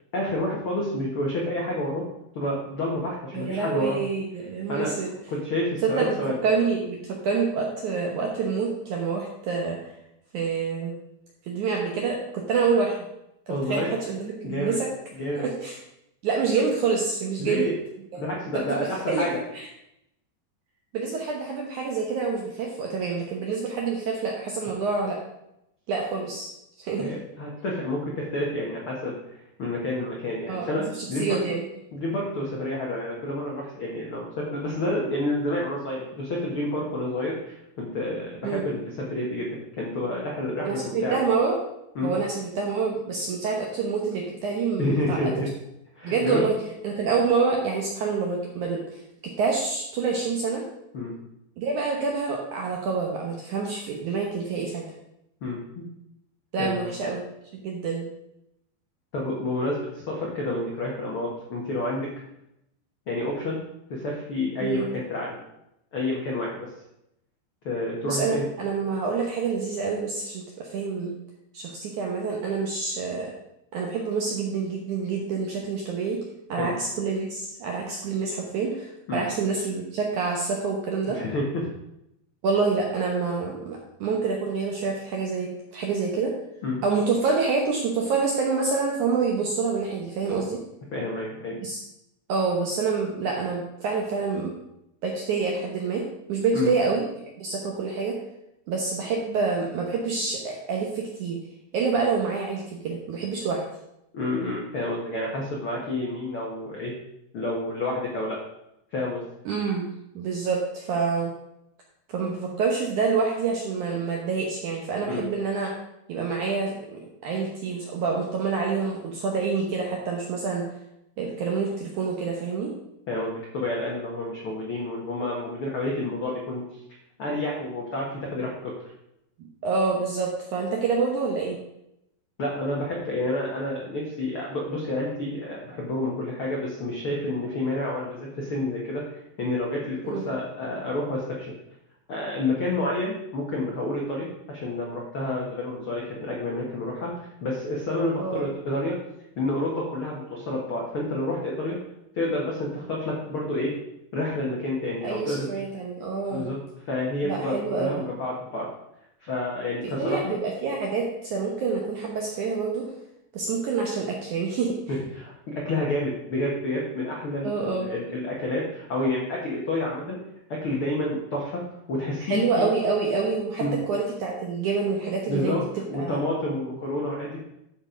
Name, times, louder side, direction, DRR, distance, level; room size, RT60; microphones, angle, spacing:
voice 1, 0.1-2.0 2.3-4.0 4.7-5.0 5.3-6.3 13.5-13.9 14.4-14.8 15.2-15.5 17.4-17.7 18.1-19.4 27.0-29.2 29.6-30.8 31.1-31.5 31.9-41.2 41.9-42.1 44.8-45.5 45.9-46.4 50.9-51.1 55.4-55.8 56.6-56.9 59.1-62.1 63.1-63.6 63.9-65.3 65.9-66.7 67.6-68.4 76.5-76.7 79.1-79.2 81.1-81.7 86.6-86.8 90.9-91.6 96.5-96.7 104.1-106.9 107.3-108.4 108.9-109.2 115.1-115.2 123.1-126.6 127.2-128.7 132.4-141.5 142.1-149.0 149.4-151.8 152.1-153.7 154.1-155.5 156.3-156.6 156.9-158.7 159.2-160.3 164.9-170.2 170.5-171.6 171.9-172.4 173.6-173.8 175.3-175.6 175.9-177.4, left 1 dB, 80° left, -2 dB, 1.2 m, -29 dB
voice 2, 3.3-5.1 5.8-9.9 10.3-10.9 11.5-12.9 13.5-14.9 15.4-15.8 16.2-17.7 18.1-18.2 18.5-19.3 19.5-19.7 20.9-25.2 25.9-26.5 26.8-27.1 30.5-31.6 38.4-38.7 40.7-41.6 42.0-45.3 46.0-46.6 46.8-49.0 49.4-50.6 51.6-54.9 56.5-57.2 57.5-58.1 64.6-64.8 68.0-71.1 71.5-73.3 73.7-76.2 76.5-81.2 82.4-86.3 86.8-90.6 91.6-91.8 92.3-94.5 95.0-96.0 96.3-97.1 97.4-98.2 98.7-101.4 101.7-103.6 109.5-109.9 110.1-111.3 112.1-115.7 116.1-120.7 121.2-122.7 129.6-131.6 140.0-140.3 148.2-148.5 155.0-156.5 157.2-158.0 160.0-162.9 163.3-164.8 167.4-167.9 172.2-175.7 176.0-176.1, right 4 dB, 70° right, 0 dB, 1.8 m, -27 dB
12.5 x 4.6 x 5.1 m, 0.81 s
omnidirectional pair, 4.9 m